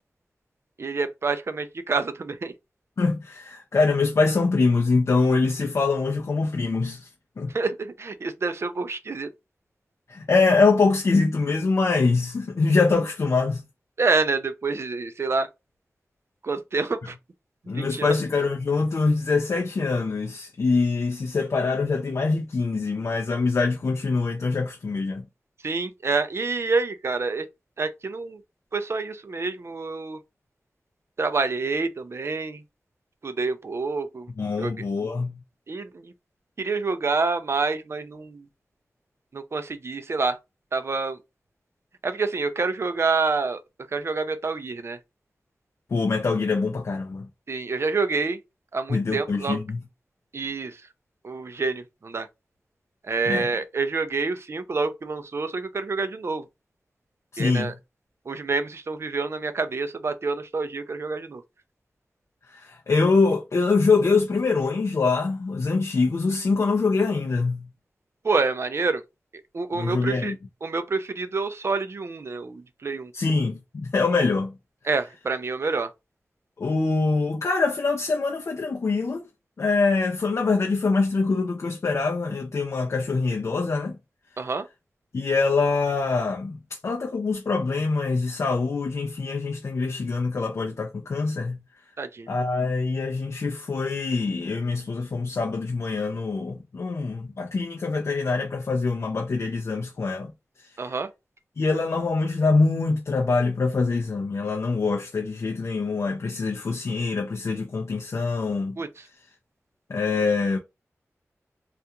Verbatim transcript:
Ele é praticamente de casa também. Cara, meus pais são primos, então eles se falam hoje como primos. Isso deve ser um pouco esquisito. É, é um pouco esquisito mesmo, mas já tô acostumado. É, né? Depois de, sei lá, quanto tempo? Meus Vinte pais anos. ficaram juntos dezessete anos e se separaram já tem mais de quinze, mas a amizade continua, então já acostumei já. Sim, é. E aí, cara? é- Aqui não foi só isso mesmo. Eu trabalhei também, estudei um pouco, Bom, joguei. boa. E, e queria jogar mais, mas não, não consegui, sei lá. Tava. É porque assim, eu quero jogar. Eu quero jogar Metal Gear, né? Pô, Metal Gear é bom pra caramba. Sim, eu já joguei há Me muito deu tempo. Não, hoje, isso, o gênio, não dá. né? É, eu joguei o cinco logo que lançou, só que eu quero jogar de novo. Porque, né, Sim. os memes estão vivendo na minha cabeça, bateu a nostalgia, eu quero jogar de novo. Eu, eu joguei os primeirões lá, os antigos, os cinco eu não joguei ainda. Pô, é maneiro. O, o Não meu joguei preferido, ainda. o meu preferido é o Solid um, né? O de Play um. Sim, é o melhor. É, pra mim é o melhor. O cara, final de semana foi tranquilo. É, foi, na verdade, foi mais tranquilo do que eu esperava. Eu tenho uma cachorrinha idosa, né? Aham. E ela, ela tá com alguns problemas de saúde, enfim, a gente tá investigando que ela pode estar com câncer. Tadinho. Aí a gente foi, eu e minha esposa fomos sábado de manhã no, numa clínica veterinária para fazer uma bateria de exames com ela. Aham. E ela normalmente dá muito trabalho para fazer exame. Ela não gosta de jeito nenhum. Aí precisa de focinheira, precisa de contenção. Putz.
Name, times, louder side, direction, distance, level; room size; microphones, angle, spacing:
voice 1, 0.8-2.5 7.5-9.3 14.0-15.5 16.4-17.1 17.7-18.2 25.6-27.5 27.8-28.4 28.7-30.2 31.2-32.6 33.2-34.3 34.6-34.7 35.7-36.1 36.6-38.5 39.3-40.4 40.7-41.2 42.0-43.6 43.9-45.0 47.5-48.4 48.7-49.6 50.3-50.8 51.2-52.3 53.0-56.4 57.4-57.7 58.3-61.4 68.2-69.0 69.5-70.3 70.6-73.1 74.9-75.9 84.4-84.6 92.0-92.3 100.8-101.1 108.8-108.9, right 4 dB, 55° right, 0.4 m, -27 dB
voice 2, 3.0-7.1 7.4-7.5 10.1-13.6 17.7-25.2 34.4-35.3 45.9-47.3 48.9-49.8 53.3-53.5 57.3-57.7 62.5-67.7 69.7-70.4 73.1-74.5 76.6-79.3 79.6-84.0 85.1-86.6 86.8-91.6 92.3-100.3 101.6-108.8 109.9-110.6, left 4 dB, 65° left, 0.4 m, -24 dB
2.4 x 2.2 x 2.8 m
wide cardioid pair, 60°, 5 cm